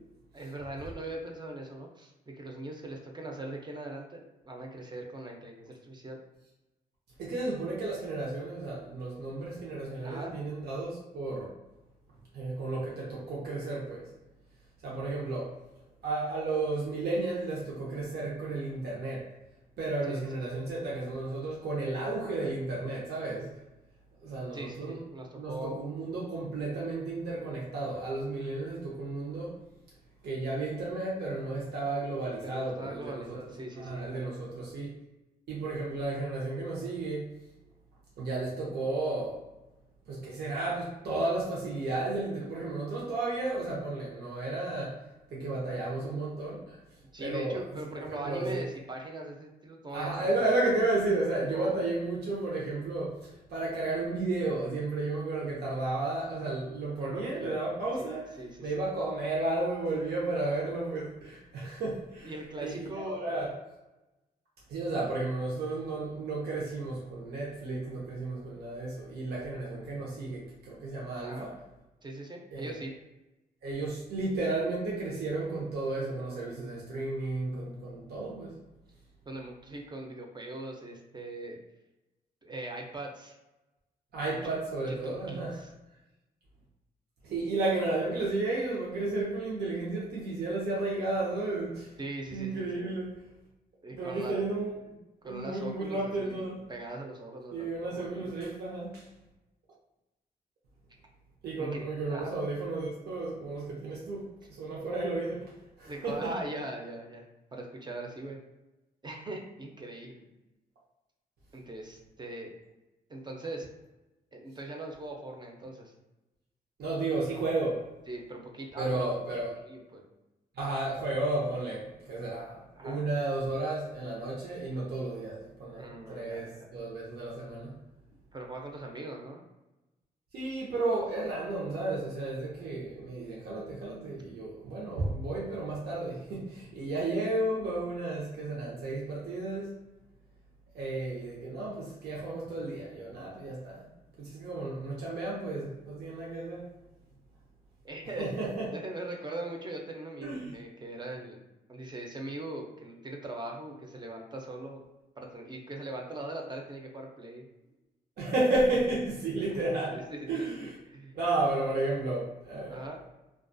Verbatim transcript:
Es verdad, no, no había pensado en eso, ¿no? De que los niños que les toquen hacer de aquí en adelante van a crecer con la inteligencia artificial. Es que se supone que las generaciones, o sea, los nombres generacionales Ajá, vienen dados por eh, con lo que te tocó crecer, pues. O sea, por ejemplo, a, a los millennials les tocó crecer con el internet, pero a sí, nuestra sí, sí. generación Z, que somos nosotros, con el auge del internet, ¿sabes? O sea, Sí, sí, nosotros sí. Nos nos tocó un tocó. mundo completamente interconectado. A los millennials les tocó un mundo que ya había internet, pero no estaba Que no globalizado estaba como el de globalizado. nosotros. Sí, sí, Ah, sí. el de nosotros sí. Y por ejemplo, la generación que nos sigue ya les tocó, pues, ¿qué será? Pues todas las facilidades del internet. Por ejemplo, nosotros todavía, o sea, ponle, no era de que batallábamos un montón, Sí, de hecho, pero, pero por ejemplo, pero animes y sí. páginas de ese estilo no Ah, es lo que te iba a decir, o sea, yo batallé mucho, por ejemplo, para cargar un video, siempre yo me acuerdo que tardaba, o sea, lo ponía, le daba pausa, Sí, sí, me iba a sí. comer algo y volvía para verlo, pues. Y el Y clásico, ahora, sí, o sea, por ejemplo, nosotros no, no crecimos con Netflix, no crecimos con nada de eso, y la generación que nos sigue, que creo que se llama ajá. Alpha, Sí, sí, sí. Ellos sí. eh, ellos literalmente crecieron con todo eso, con los servicios de streaming, con, con todo, pues. Con el, sí, con videojuegos, este, eh, iPads, iPad sobre todo, YouTube Kids. ajá. Sí, y la generación que le sigue a ellos va a crecer con la inteligencia artificial así arraigada, ¿sabes? Sí, sí, sí, sí, sí. Increíble. Y Creo con que está una, yendo con unas muy, muy Oculus rápido así todo. pegadas a los ojos, Y ¿verdad? una Oculus Rift, ajá. Y con, con, con unos Ajá. audífonos de estos, como los que tienes tú, que son afuera del oído. De co- ah, ya, ya, ya. Para escuchar así, güey. Increíble. Este, entonces, entonces ya no has jugado Fortnite, entonces. No, digo, sí juego, Sí, pero poquito. Ah, pero, pero, pero, poquillo, pues. ajá, juego, ponle, ¿qué será? Ajá. Una, dos horas en la noche y no todos los días, ponle, Mm, ya, tres, ya. dos veces a la semana. Pero juegas con tus amigos, ¿no? Sí, pero es random, ¿sabes? O sea, es de que me dicen, jálate, jálate. Y yo, bueno, voy, pero más tarde. Y ya llego con unas, ¿qué serán? Seis partidas. Eh, y de que no, pues es que ya jugamos todo el día. Y yo, nada, pues ya está. Pues es que como no chambean, pues no tienen nada que hacer. Me recuerda mucho, yo tenía un amigo eh, que era el, dice, ese amigo que no tiene trabajo, que se levanta solo para ten- y que se levanta a las dos de la tarde y tiene que jugar Play. Sí, Sí, literal. sí, sí. No, pero por ejemplo, eh, Ajá.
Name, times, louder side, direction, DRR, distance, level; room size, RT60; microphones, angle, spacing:
voice 1, 0.3-4.2 4.4-6.2 9.8-10.3 20.0-20.6 24.5-25.8 32.4-34.3 47.1-50.8 51.5-51.8 57.0-57.6 58.0-58.1 58.4-58.7 62.2-63.3 71.2-71.5 72.0-72.9 79.3-81.6 82.4-83.4 84.4-84.5 84.9-85.7 92.0-92.9 93.8-94.6 95.2-98.3 101.5-102.4 105.9-107.2 107.5-108.4 109.0-110.3 111.5-112.5 113.1-113.7 114.3-115.9 118.1-119.1 119.6-120.0 122.8-123.0 125.8-126.7 128.3-129.5 147.8-151.4 151.7-154.8 155.2-157.4 159.5-161.2 162.7-163.1, right 1 dB, 25° right, 1 dB, 0.5 m, -41 dB
voice 2, 7.2-11.5 12.3-14.0 14.8-15.6 16.0-19.3 19.8-23.5 24.2-25.0 25.3-29.6 30.2-33.4 33.8-34.9 35.5-37.3 38.2-39.4 40.1-45.0 45.3-46.8 47.2-47.6 47.9-48.6 49.9-58.3 58.6-62.3 62.6-63.5 64.7-71.5 72.5-72.9 73.6-78.5 84.1-85.6 87.2-91.9 92.3-93.1 93.9-94.9 95.2-96.6 97.5-99.1 101.4-105.5 105.8-106.3 116.8-117.9 118.8-119.5 120.6-127.7 130.3-139.8 140.7-143.9 144.2-146.7 148.2-148.7 150.2-150.5 158.2-160.0 160.3-160.7 161.1-162.8, right 2 dB, 75° right, -5 dB, 0.7 m, -33 dB
2.3 x 2.3 x 2.5 m, 1.0 s
cardioid pair, 80°, 17 cm